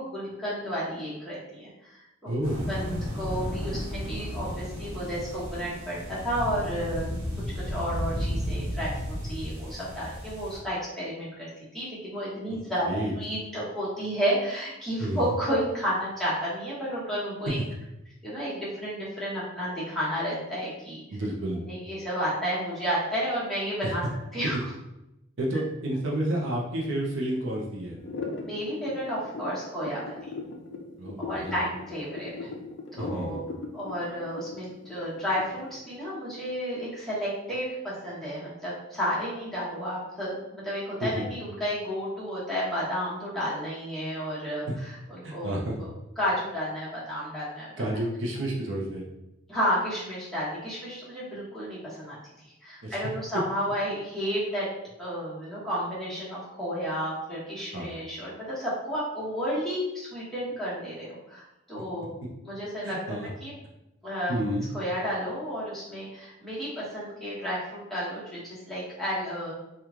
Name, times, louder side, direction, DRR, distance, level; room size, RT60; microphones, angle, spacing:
voice 1, 0.0-2.0 2.7-6.0 6.2-7.1 7.7-11.3 11.7-12.9 13.2-17.6 18.2-21.0 21.7-24.0 24.3-24.6 28.5-30.1 31.2-32.3 32.9-33.4 33.7-45.9 46.2-47.7 49.5-52.2 52.4-54.7 55.0-61.4 61.7-62.1 62.4-63.5 64.0-64.4 64.7-69.5, equal, ahead, -9 dB, 1.0 m, -32 dB
voice 2, 2.2-2.7 12.5-12.6 12.9-13.1 15.0-15.3 17.5-17.7 21.1-21.6 23.8-23.9 25.4-28.0 31.0-31.6 33.0-33.4 41.0-41.3 44.7-44.8 45.2-45.8 47.8-49.0 52.8-53.0 53.3-53.4 57.7-58.0 62.8-63.3 64.3-64.7, right 1 dB, 60° right, -3 dB, 0.6 m, -30 dB
sound 1, 2.4-10.6, equal, 80° right, 1.1 m, -33 dB
sound 2, 28.0-35.8, left 3 dB, 55° left, 0.4 m, -38 dB
3.0 x 2.3 x 3.6 m, 0.90 s
head